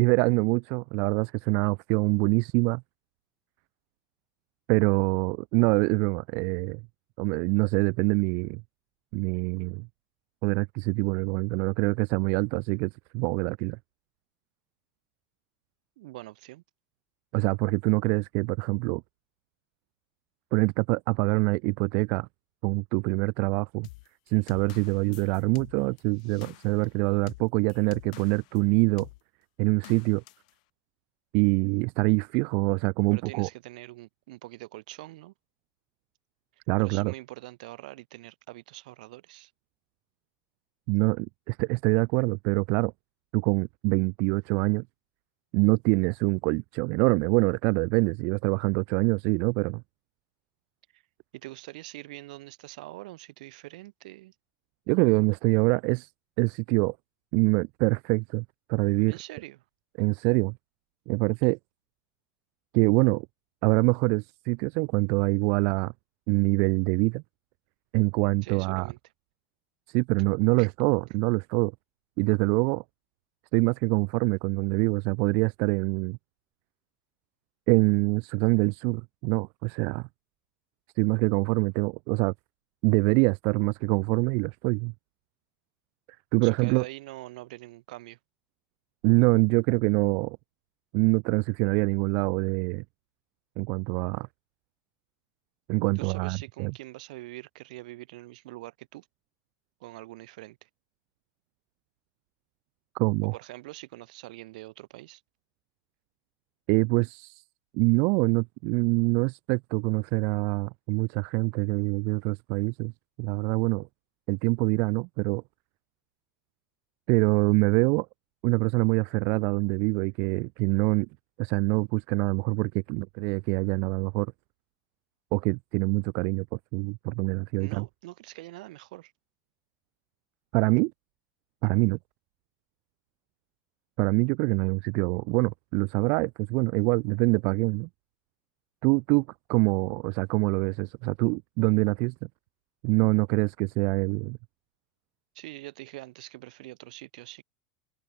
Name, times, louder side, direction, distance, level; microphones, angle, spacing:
voice 1, 0.0-2.8 4.7-6.8 7.2-8.6 9.1-9.9 10.4-13.8 17.3-19.0 20.5-22.3 22.6-23.9 24.3-29.1 29.6-30.2 31.3-33.5 36.7-37.1 40.9-42.9 43.3-44.8 45.5-49.8 54.9-56.1 56.4-57.0 57.3-59.2 60.0-60.6 61.1-61.6 62.7-63.3 63.6-65.9 66.3-67.2 67.9-68.9 69.9-71.7 72.2-72.8 73.5-76.2 77.7-80.1 81.0-82.3 82.8-84.9 86.3-86.8 89.0-90.4 90.9-92.8 93.6-94.3 95.7-96.7 102.9-103.3 106.7-107.4 107.7-112.9 113.2-113.9 114.3-115.4 117.1-118.1 118.4-121.1 121.4-124.3 125.3-126.5 126.7-127.8 130.5-130.9 131.6-132.0 134.0-137.9 138.8-142.1 142.8-144.4, right 34 dB, 55° right, 0.6 m, -25 dB
voice 2, 16.0-16.6 33.1-35.3 36.8-39.5 50.9-51.0 51.3-54.3 59.1-59.6 68.4-69.0 70.6-70.7 86.4-88.2 95.9-99.1 99.8-100.7 103.2-105.2 127.6-129.1 145.3-147.4, right 19 dB, 75° right, 3.0 m, -44 dB
sound 1, 23.8-28.6 29.0-29.2 29.8-30.5, left 23 dB, 70° left, 5.1 m, -48 dB
supercardioid pair, 140°, 4 cm